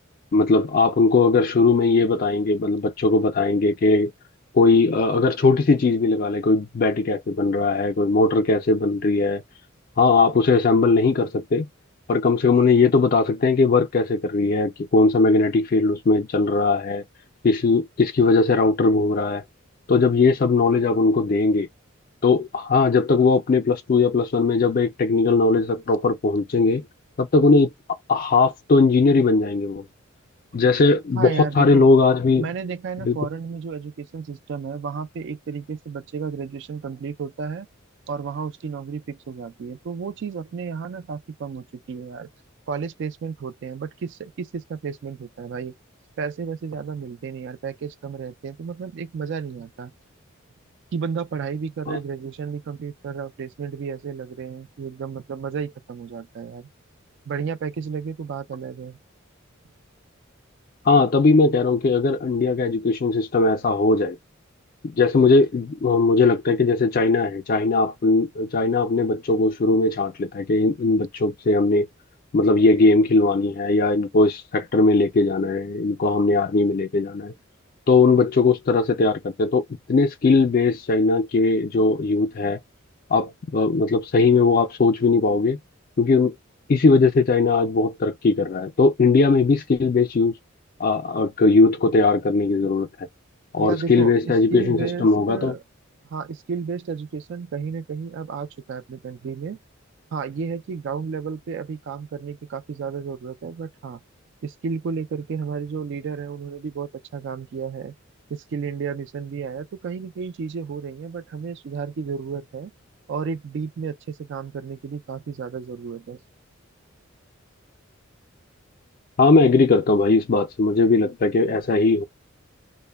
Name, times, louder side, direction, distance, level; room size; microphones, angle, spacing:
voice 1, 0.3-4.1 4.5-9.4 10.0-11.7 12.1-17.0 17.4-19.4 19.9-21.7 22.2-26.9 27.2-27.7 28.1-29.9 30.5-32.5 33.1-33.2 51.9-52.0 60.8-64.2 64.8-71.9 72.3-77.3 77.9-82.6 83.1-85.6 86.0-86.3 86.7-90.4 90.8-93.1 93.5-95.5 119.2-122.0, left 3 dB, 45° left, 0.4 m, -19 dB
voice 2, 31.2-31.9 32.4-37.7 38.1-42.3 42.7-45.7 46.2-49.9 50.9-56.7 57.3-59.0 93.6-95.6 96.0-99.6 100.1-104.0 104.4-107.9 108.3-112.7 113.1-116.2, right 6 dB, 60° right, 0.3 m, -32 dB
2.1 x 2.1 x 3.3 m
head